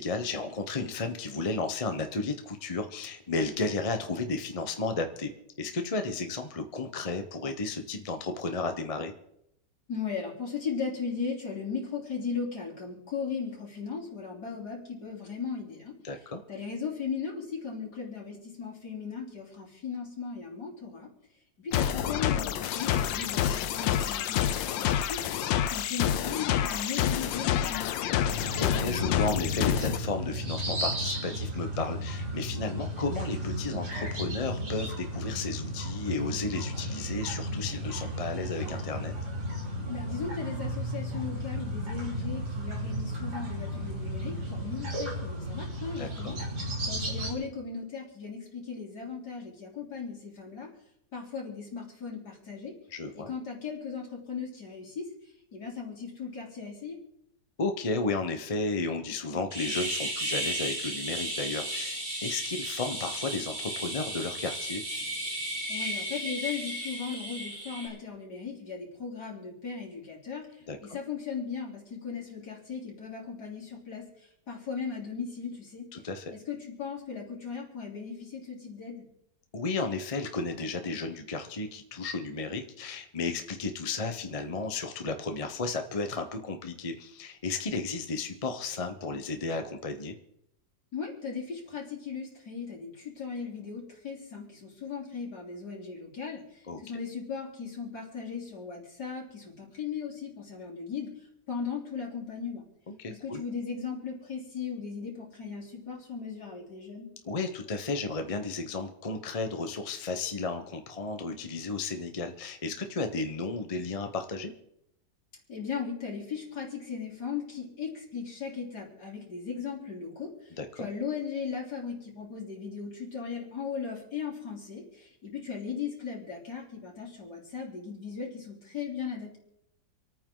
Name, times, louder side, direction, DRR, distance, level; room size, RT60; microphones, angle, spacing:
voice 1, 0.0-5.3 5.6-9.1 16.0-16.4 22.0-22.1 28.6-39.1 46.0-46.3 52.9-53.3 57.6-64.8 70.7-71.0 75.9-76.3 79.5-90.1 96.7-96.8 102.9-103.4 107.2-114.5 120.6-120.9, left 3 dB, 25° left, 6 dB, 0.8 m, -33 dB
voice 2, 9.9-15.9 16.5-21.1 21.6-25.2 25.7-28.1 39.9-46.4 46.9-50.7 51.1-52.7 53.1-55.1 55.5-57.0 65.7-74.0 74.5-75.9 76.3-79.0 90.9-101.1 101.5-102.7 103.1-107.1 115.5-129.4, left 6 dB, 60° left, -2 dB, 4.0 m, -37 dB
sound 1, 21.7-30.0, left 10 dB, 85° left, 1.4 m, -28 dB
sound 2, 28.2-47.3, equal, 60° right, 3.9 m, -34 dB
sound 3, 59.5-67.9, right 1 dB, 75° right, 5.0 m, -34 dB
27.5 x 9.3 x 3.9 m, 0.77 s
omnidirectional pair, 1.9 m